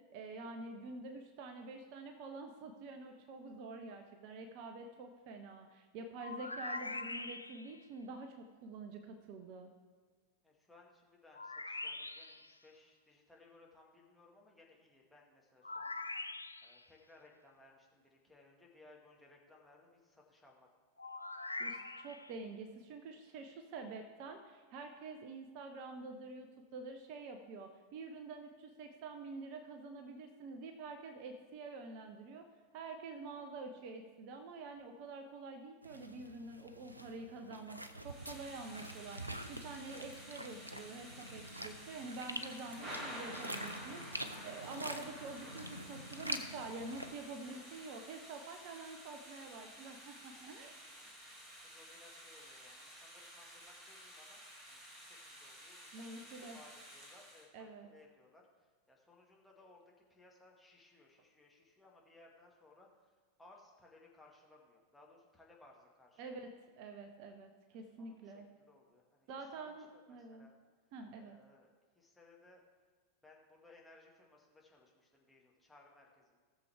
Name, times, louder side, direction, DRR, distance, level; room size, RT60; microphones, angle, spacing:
voice 1, 0.1-9.7 21.6-32.4 32.7-39.2 39.5-50.8 55.9-56.6 57.5-57.9 66.2-66.5 66.8-68.5 69.3-70.5 70.9-71.4, right 3 dB, 45° right, 6 dB, 0.8 m, -47 dB
sound 1, 6.2-7.8 11.3-12.5 15.6-16.9 21.0-22.3, left 2 dB, 80° left, 0.4 m, -43 dB
voice 2, 10.4-15.9 16.6-20.7 51.7-54.4 54.7-66.4 67.7-70.5 71.2-71.7 72.0-72.6 73.2-76.4, left 2 dB, 5° left, -3 dB, 1.9 m, -63 dB
sound 2, 35.8-47.1, right 1 dB, 85° right, 0.6 m, -46 dB
Thunder / Rain, 38.0-57.5, equal, 25° right, 2.2 m, -52 dB
17.5 x 6.9 x 3.4 m, 1.5 s
figure-of-eight pair, 90°, 0 cm